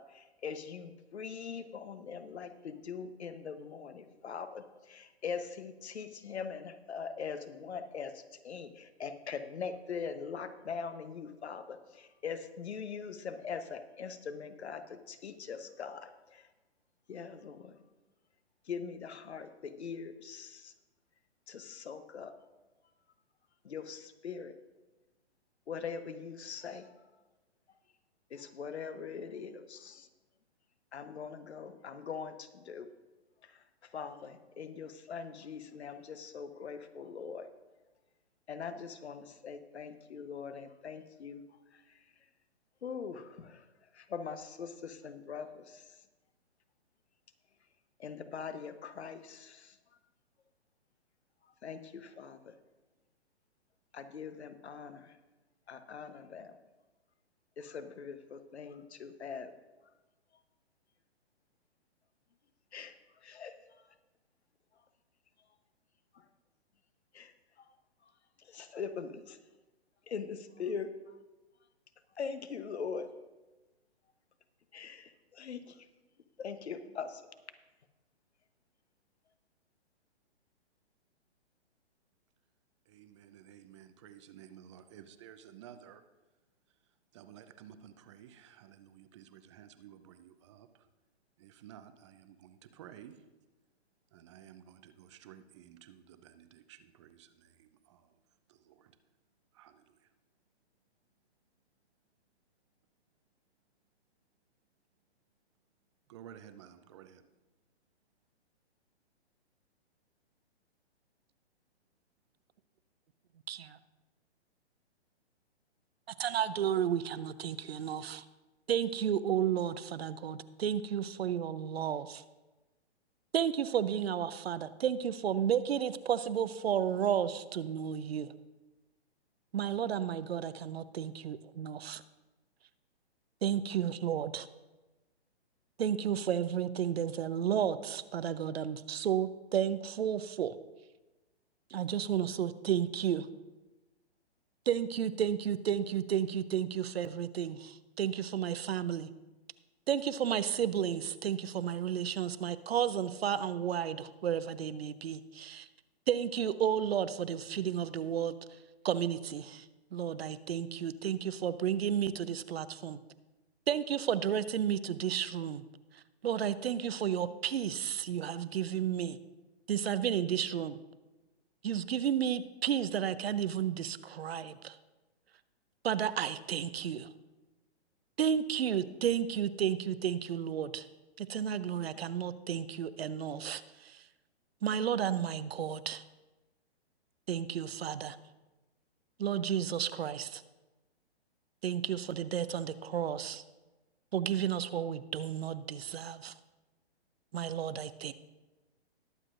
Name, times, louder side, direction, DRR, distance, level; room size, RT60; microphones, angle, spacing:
voice 1, 0.0-16.5 17.1-17.8 18.7-20.7 21.5-22.4 23.6-24.6 25.7-26.9 28.3-30.1 30.9-32.9 33.4-33.6 33.9-37.5 38.5-41.4 42.8-43.6 43.9-45.8 48.0-49.8 51.6-52.5 53.9-55.1 55.7-56.6 57.6-59.5 62.7-62.9 63.2-63.6 67.1-67.3 68.5-69.4 70.1-71.2 72.2-73.1 74.7-75.8 76.4-77.2, left 6 dB, 75° left, 10 dB, 1.0 m, -42 dB
voice 2, 82.9-86.0 87.1-90.9 91.4-93.2 94.1-98.2 98.5-99.0 99.5-100.1 106.1-107.2, right 10 dB, 25° right, 10 dB, 0.5 m, -54 dB
voice 3, 113.5-113.8 116.1-118.2 118.7-122.2 123.3-128.3 129.5-132.0 133.4-134.5 135.8-140.6 141.7-143.3 144.7-149.1 149.9-155.7 156.1-158.6 158.8-163.0 163.7-165.6 165.9-169.2 169.7-170.8 171.6-174.8 175.8-177.1 178.2-180.9 181.2-184.1 184.6-186.0 187.3-188.2 189.2-190.4 191.6-193.4 194.1-196.3 197.3-198.1, right 9 dB, 65° right, 14 dB, 0.7 m, -32 dB
20.5 x 7.5 x 2.5 m, 1.1 s
hypercardioid pair, 135°, 33 cm